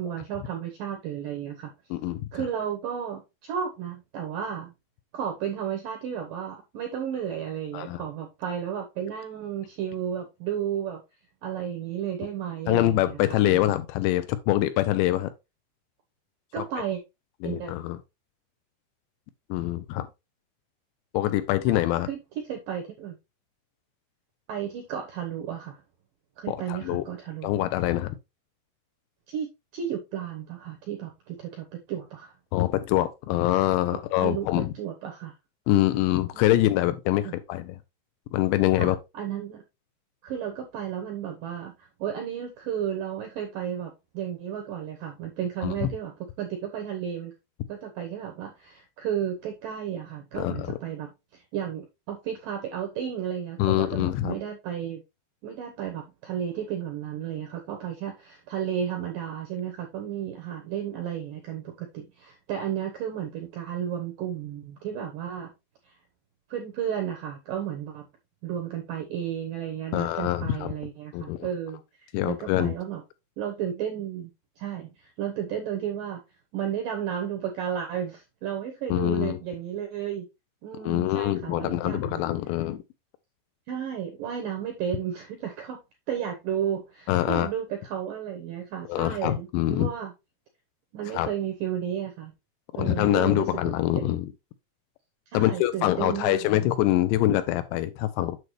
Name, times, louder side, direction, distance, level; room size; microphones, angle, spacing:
voice 1, 0.0-1.7 2.3-4.7 5.1-11.0 11.4-13.6 16.5-17.0 17.4-17.7 21.7-21.8 22.1-22.2 22.5-23.2 24.5-25.8 26.4-27.6 29.3-29.5 29.7-32.3 33.9-35.3 36.3-36.6 37.3-37.4 38.8-39.6 40.2-47.3 47.7-55.0 55.4-65.5 65.8-65.9 66.5-68.0 68.4-73.0 73.4-74.3 74.6-76.2 76.5-80.3 80.6-82.2 83.7-85.8 86.1-90.1 90.9-92.3 92.7-94.1 95.3-96.7, right 9 dB, 80° right, 2.0 m, -33 dB
voice 2, 1.9-2.2 7.7-8.0 12.7-15.3 16.6-16.7 17.4-18.0 19.5-20.1 21.1-22.1 26.5-27.1 27.4-28.2 32.5-34.7 35.7-37.8 38.3-39.0 45.6-45.7 50.3-50.8 53.6-54.3 69.9-70.7 71.1-71.5 72.1-72.7 78.9-79.4 80.8-82.8 87.1-87.5 88.9-89.9 91.1-91.3 92.7-94.3 95.3-98.4, left 14 dB, 80° left, 2.7 m, -24 dB
7.8 x 6.2 x 3.1 m
omnidirectional pair, 5.4 m